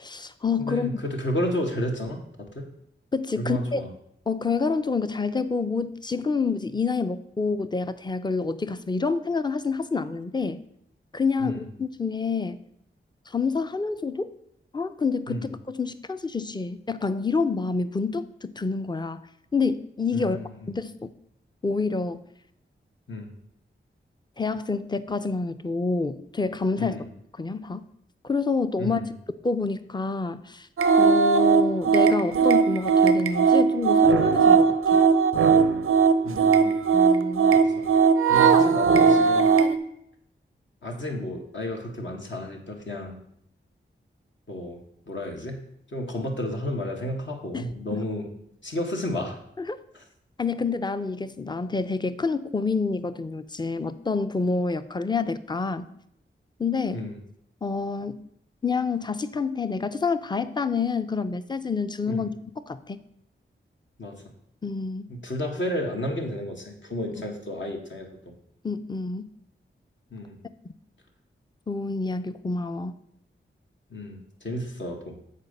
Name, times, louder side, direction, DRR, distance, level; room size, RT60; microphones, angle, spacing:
voice 1, 0.0-0.9 3.1-3.8 4.3-10.6 11.1-12.6 13.3-14.3 14.7-19.2 19.5-20.4 20.7-21.1 21.6-22.2 24.4-27.0 27.4-27.9 28.2-29.0 29.4-30.7 31.0-35.0 36.9-37.6 47.5-47.6 47.9-48.0 49.6-49.8 50.4-55.9 56.6-57.0 57.6-58.2 58.6-62.3 62.7-63.0 64.6-65.1 68.6-69.3 71.7-72.9, left 4 dB, 20° left, 12 dB, 0.5 m, -28 dB
voice 2, 0.6-2.7 3.4-3.9 11.4-11.7 15.3-15.5 20.1-20.7 23.1-23.3 26.8-27.0 28.8-29.1 36.2-36.8 37.5-37.9 38.3-39.6 40.8-43.2 44.5-45.6 45.9-48.3 48.6-49.4 49.9-50.0 56.9-57.2 62.1-62.3 64.0-64.2 65.1-68.3 70.1-70.4 73.9-75.2, left 1 dB, 65° left, 1 dB, 1.6 m, -32 dB
sound 1, 30.8-39.8, right 5 dB, 85° right, 0.5 m, -19 dB
7.5 x 4.2 x 6.6 m, 0.74 s
cardioid pair, 45°, 21 cm